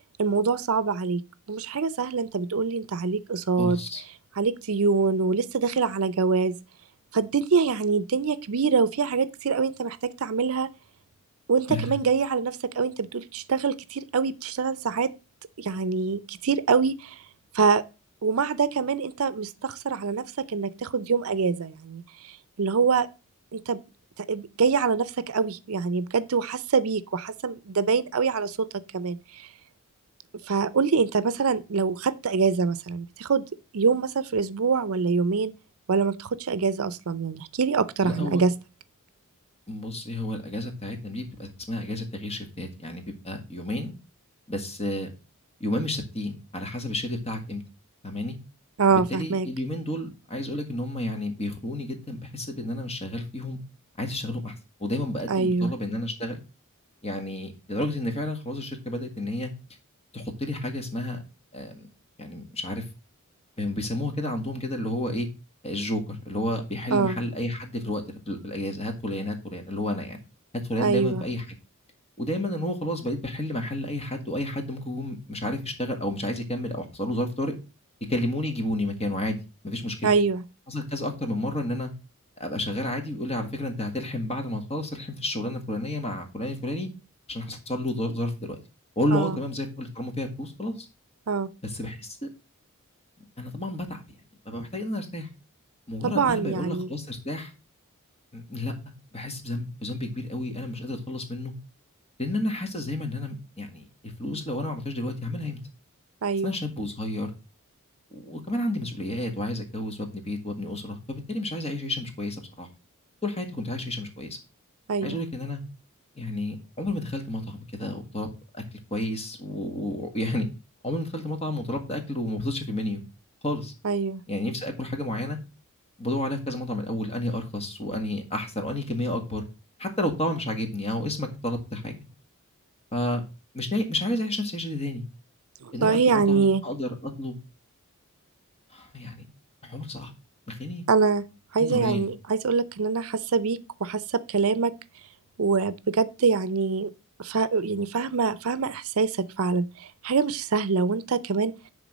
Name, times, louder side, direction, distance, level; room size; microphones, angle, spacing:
voice 1, 0.2-1.2 1.5-3.8 4.4-6.6 7.1-10.7 11.5-15.1 15.6-17.2 17.5-17.8 18.2-23.1 23.5-23.8 24.2-28.7 28.9-29.5 30.5-33.4 33.7-35.5 35.9-38.5 48.8-49.5 55.3-55.7 66.9-67.2 70.8-71.2 80.0-80.4 89.1-89.4 91.3-91.5 96.0-96.9 106.2-106.5 114.9-115.2 123.8-124.2 135.6-136.6 140.9-141.2 141.5-144.7 145.4-146.9 147.2-151.5, right 5 dB, 70° right, 0.5 m, -24 dB
voice 2, 3.6-4.0 11.7-12.0 38.0-38.4 39.7-44.0 44.5-45.1 45.6-47.6 48.0-48.4 48.9-53.6 54.0-54.5 54.8-56.4 57.0-59.5 60.1-61.2 61.5-61.9 62.2-62.8 63.6-65.3 65.6-70.2 70.7-71.5 72.2-77.5 78.1-79.4 79.6-80.1 80.7-81.9 82.4-86.9 87.3-88.6 89.0-90.9 91.6-92.3 93.4-94.0 94.5-95.3 95.9-97.5 98.3-98.7 99.1-101.5 102.2-105.6 106.4-107.3 108.1-112.7 113.2-114.4 115.0-115.6 116.2-118.3 118.5-118.6 118.9-120.5 120.8-123.0 123.4-123.7 124.3-125.4 126.0-129.4 129.8-132.0 132.9-133.2 133.5-135.0 135.7-137.4 138.7-139.3 139.6-140.1 140.5-140.8 141.6-142.1, left 1 dB, 30° left, 1.7 m, -31 dB
10.0 x 3.7 x 6.1 m
head